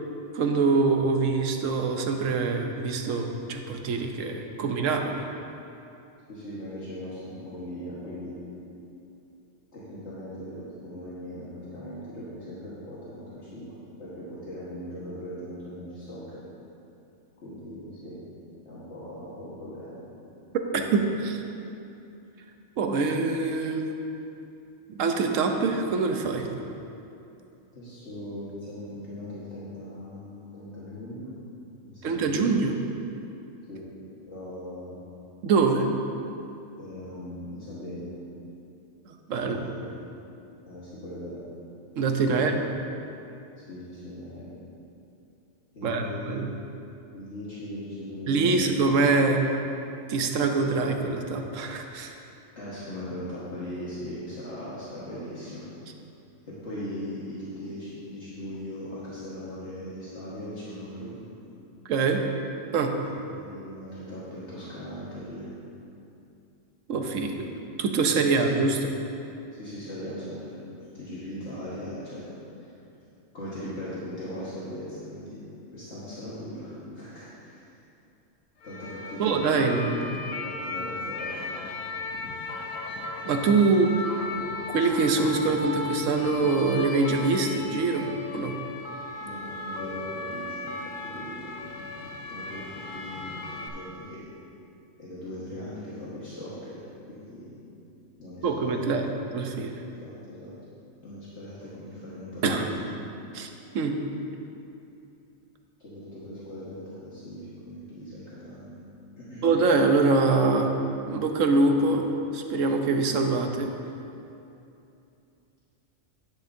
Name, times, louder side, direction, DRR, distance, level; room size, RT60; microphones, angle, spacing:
voice 1, 0.3-5.1 20.7-21.4 22.8-23.9 24.9-26.5 32.0-32.7 35.4-35.9 39.3-39.6 42.0-42.5 45.8-46.5 48.3-49.4 50.1-52.1 61.8-62.2 62.7-62.9 66.9-67.5 67.8-69.0 79.2-80.1 83.2-83.9 84.7-88.1 88.3-88.6 98.4-99.7 102.4-102.7 103.3-103.9 109.4-110.7 111.1-112.1 112.3-113.7, right 3 dB, 85° right, 4 dB, 1.1 m, -24 dB
voice 2, 6.3-8.4 9.7-13.7 14.0-16.4 17.4-18.2 18.7-20.0 27.8-31.3 31.9-32.5 33.7-33.8 34.3-35.0 36.8-38.2 39.4-40.0 40.6-41.5 42.3-42.5 43.6-44.5 45.7-46.5 47.1-48.6 52.6-55.7 56.5-61.2 63.0-65.5 68.3-68.5 69.5-70.6 70.9-72.7 73.3-75.4 75.7-77.7 78.6-81.9 89.2-91.6 92.3-94.3 95.0-97.6 98.2-98.8 99.8-100.5 101.0-102.9 105.8-108.8 109.2-109.5, left 1 dB, 65° left, -10 dB, 1.8 m, -39 dB
sound 1, 78.6-93.7, left 3 dB, 90° left, 1.2 m, -36 dB
10.5 x 9.5 x 2.7 m, 2.7 s
omnidirectional pair, 1.3 m